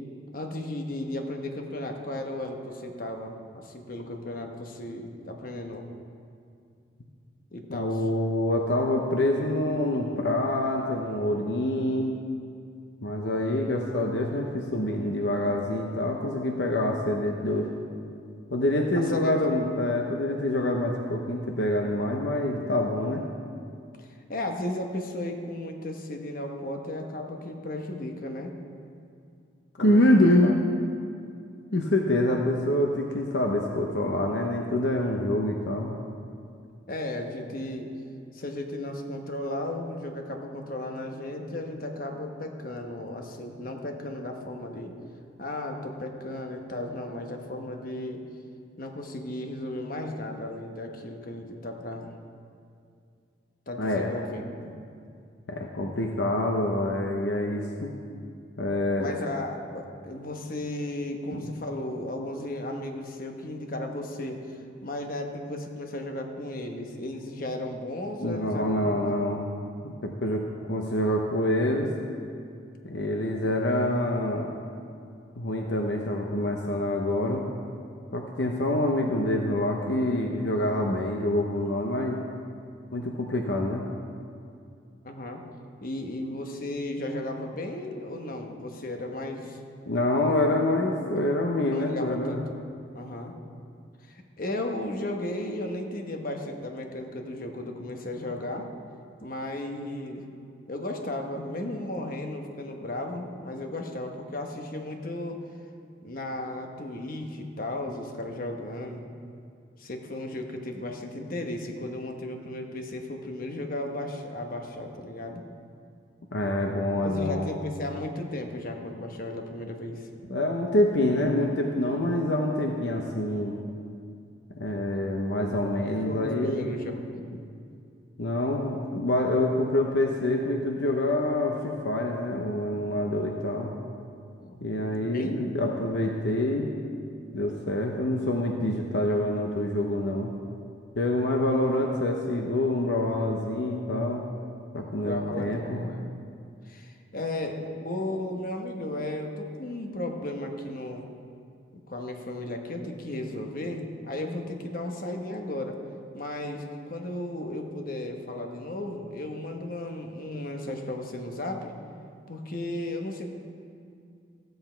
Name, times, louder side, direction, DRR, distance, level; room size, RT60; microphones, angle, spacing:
voice 1, 0.3-5.9 7.5-8.0 18.9-19.4 24.0-28.5 29.8-30.5 36.9-37.9 38.3-44.9 45.4-48.2 48.8-52.1 53.7-54.8 58.9-69.0 85.0-85.4 85.8-89.6 90.8-91.4 91.7-92.6 92.9-93.3 94.0-98.7 99.2-100.2 100.7-105.4 106.0-109.0 109.8-115.4 117.0-120.1 125.8-127.2 134.4-135.4 145.0-146.1 146.7-151.1 151.9-155.8 156.1-161.7 162.3-163.3, left 1 dB, 50° left, 3 dB, 1.0 m, -35 dB
voice 2, 7.7-12.1 13.0-17.7 18.5-23.2 29.8-30.5 31.7-36.0 53.8-54.1 55.5-57.9 58.6-59.1 61.3-61.5 68.2-69.4 69.8-71.9 72.8-74.5 75.4-77.5 78.1-82.2 82.9-83.9 89.9-92.4 116.3-117.5 120.3-123.5 124.5-126.7 128.2-133.7 134.6-136.7 137.3-140.3 141.0-144.2 144.7-145.8, left 1 dB, 70° left, 2 dB, 0.8 m, -26 dB
14.5 x 7.9 x 4.5 m, 2.4 s
head